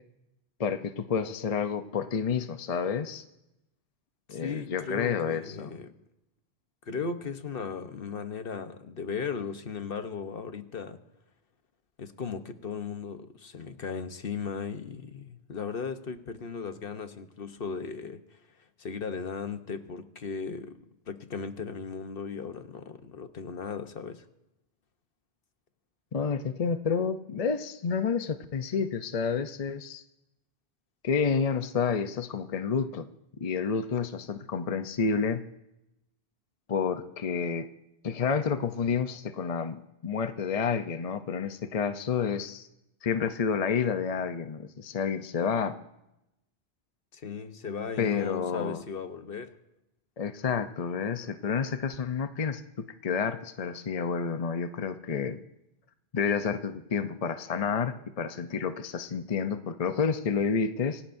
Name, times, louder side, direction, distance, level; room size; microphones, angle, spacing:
voice 1, 0.6-3.2 4.3-5.7 26.1-30.0 31.0-33.1 33.4-35.4 36.7-37.7 38.0-42.7 43.0-45.8 48.0-48.8 50.2-55.4 56.1-61.0, left 6 dB, 40° left, 0.7 m, -29 dB
voice 2, 4.3-6.0 6.8-11.0 12.0-24.3 47.1-49.6, left 5 dB, 60° left, 1.2 m, -37 dB
26.5 x 17.0 x 2.6 m
omnidirectional pair, 1.1 m